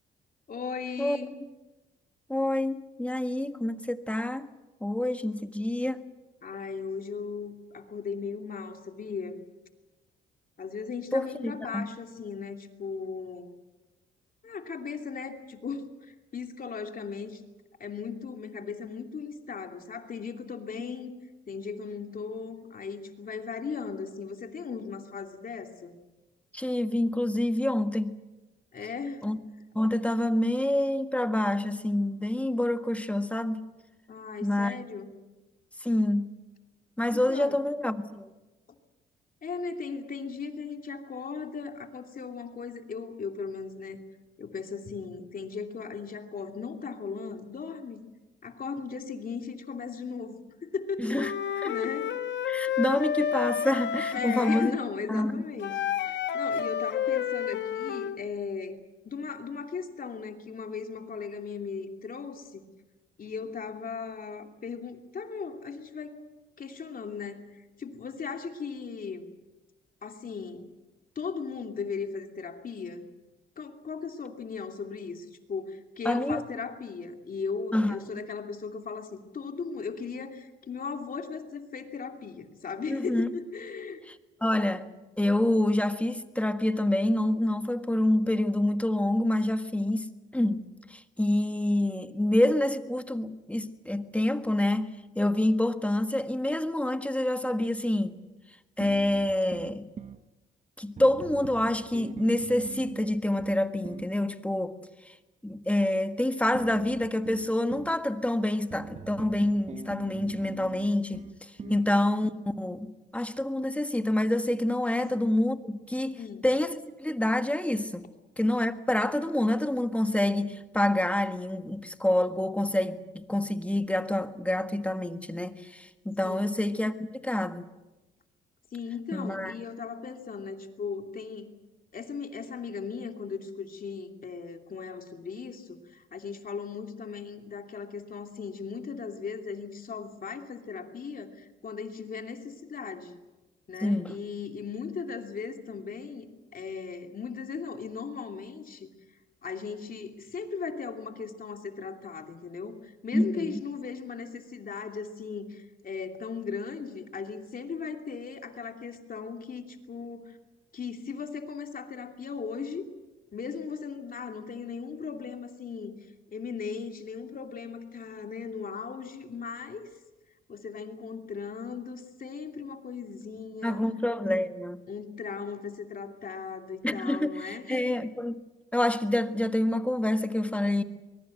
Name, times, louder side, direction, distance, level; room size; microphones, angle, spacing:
voice 1, 0.5-1.3 6.4-9.4 10.6-13.6 14.4-17.4 17.8-21.1 21.5-25.9 28.7-29.3 34.1-35.1 37.1-37.6 39.4-44.0 44.4-48.1 48.4-51.3 51.6-52.1 54.1-58.8 59.0-62.7 63.2-66.2 66.6-69.3 70.0-70.7 71.1-73.1 73.6-84.0 111.6-112.0 114.9-115.2 116.2-116.4 126.2-126.5 128.7-131.5 131.9-143.2 143.7-146.2 146.5-148.9 149.4-160.4 160.7-162.9 163.3-165.9 166.3-169.9 170.5-173.9 174.9-178.0, left 5 dB, 45° left, 2.9 m, -37 dB
voice 2, 2.3-4.5 4.8-6.1 11.1-11.9 26.5-28.2 29.2-29.4 29.7-33.6 34.4-34.8 35.8-36.3 37.0-38.3 51.0-51.3 51.6-51.9 52.5-54.8 55.1-55.4 76.0-76.4 77.7-77.9 82.9-83.3 84.1-84.2 84.4-84.9 85.2-98.2 98.8-99.9 100.8-104.8 105.0-105.1 105.4-118.0 118.4-127.7 129.1-129.5 143.8-144.1 153.1-153.6 173.6-174.8 176.8-178.3 178.7-180.8, left 1 dB, 5° left, 1.6 m, -27 dB
Wind instrument woodwind instrument, 51.1-54.8 55.6-58.2, left 9 dB, 65° left, 1.2 m, -30 dB
sound 1, 98.8-100.2 101.0-104.1 106.5-108.0 108.7-111.9, right 6 dB, 35° right, 1.1 m, -42 dB
23.5 x 21.5 x 8.0 m
cardioid pair, 90°, 20 cm